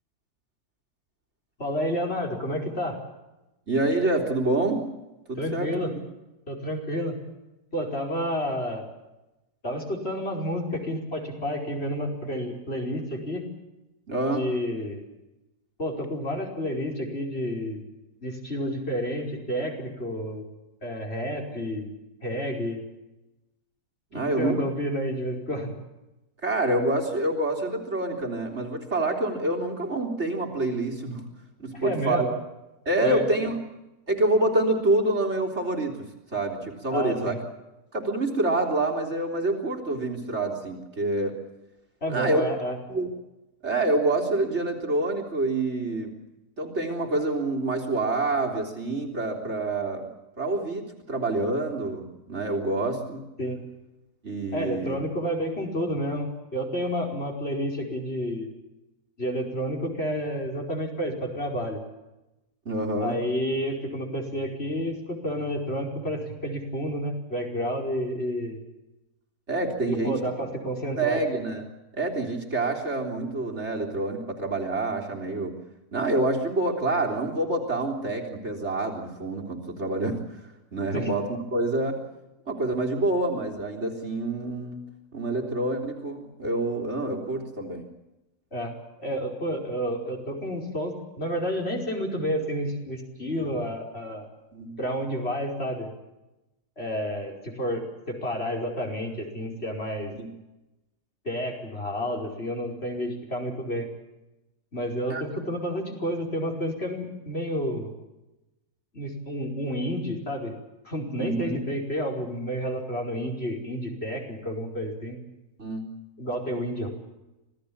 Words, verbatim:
Fala aí, Leonardo, como é que tá? E aí, Jeff, tudo bom? Tudo certo Tranquilo? aqui? Tô tranquilo. Pô, tava, tava escutando umas músicas aqui no Spotify, aqui, vendo umas play- playlists aqui Ah, de... Pô, tô com várias playlists aqui de, de estilo diferente, técnico, é, rap, reggae. O que ah, que eu você anda nunca. ouvindo aí de vez em quando? Cara, eu gosto, eu gosto de eletrônica, né? Mas vou te falar que eu, eu nunca montei uma playlist no, no É Spotify. mesmo? É, eu É, tenho. É que eu vou botando tudo no meu favoritos, sabe? Tipo, ah, favoritos. Vai sim. ficar tudo misturado lá, mas eu, mas eu curto ouvir misturado, assim, porque. É Ah, bom, eu. é, é. É, eu gosto de eletrônico e. Então tem uma coisa um, mais suave, assim, pra, pra, pra ouvir, tipo, trabalhando, né? Eu gosto. Sim. É, E. eletrônico vai bem com tudo mesmo. Eu tenho uma, uma playlist aqui de, de eletrônico que é exatamente para isso, para trabalho. Aham. Aí eu fico no P C aqui escutando eletrônico, parece que fica de fundo, né? Background e, É que e, tem e, pô, gente dá que pra se concentrar. segue, né? É, tem gente que acha muito, né, eletrônico para trabalhar, acha meio. Não, eu acho de boa, claro. Eu não vou botar um techno pesado de fundo quando estou trabalhando, né? Eu boto uma coisa, uma coisa mais de boa, mas ainda assim um, um eletrônico eu, eu, eu curto também. É, é, eu- pô, eu, eu tô com uns sons. Na verdade, eu nem sei muito bem assim o, es- o estilo, a, a, pra onde vai, sabe? É, se for separar exatamente, assim, se é mais Sim. techno, house, assim, eu não sei identificar muito bem. Mas eu tô escutando bastante coisa, tem umas coisas que é meio um, um indie, sabe? Nem sei se Uhum. tem, tem algo meio relacionado ao indie, indie técnico, alguma coisa assim. Uhum. Igual tem o indie rock,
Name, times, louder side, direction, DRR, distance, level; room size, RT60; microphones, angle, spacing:
voice 1, 1.6-3.0 5.4-5.9 6.5-7.2 7.7-8.9 9.6-13.5 14.3-15.0 15.8-17.8 18.2-20.4 20.8-21.9 22.2-22.8 24.1-25.8 31.7-32.3 33.0-33.4 36.9-37.4 42.0-42.8 53.4-53.6 54.5-58.5 59.2-61.8 63.0-68.6 69.9-71.2 80.9-81.1 88.5-88.7 89.0-94.3 94.8-95.9 96.8-100.1 101.3-103.9 104.7-107.9 108.9-110.6 110.9-115.2 116.2-116.9, equal, 40° left, 1 dB, 5.4 m, -30 dB
voice 2, 3.7-4.9 5.3-5.7 14.1-14.4 24.1-24.6 26.4-31.2 31.6-32.3 32.9-33.6 34.1-36.1 36.3-37.3 37.9-41.3 42.1-42.4 42.9-43.1 43.6-46.1 46.6-50.1 50.4-53.2 54.2-55.0 62.7-63.2 69.5-70.2 71.0-71.7 71.9-75.6 75.9-80.2 80.7-82.0 82.5-84.8 85.1-87.9 94.5-94.7 100.1-100.3 105.1-105.2 111.2-111.6 115.6-115.9, right 2 dB, 45° right, 1 dB, 3.8 m, -27 dB
26.5 x 18.0 x 8.6 m, 0.98 s
omnidirectional pair, 1.6 m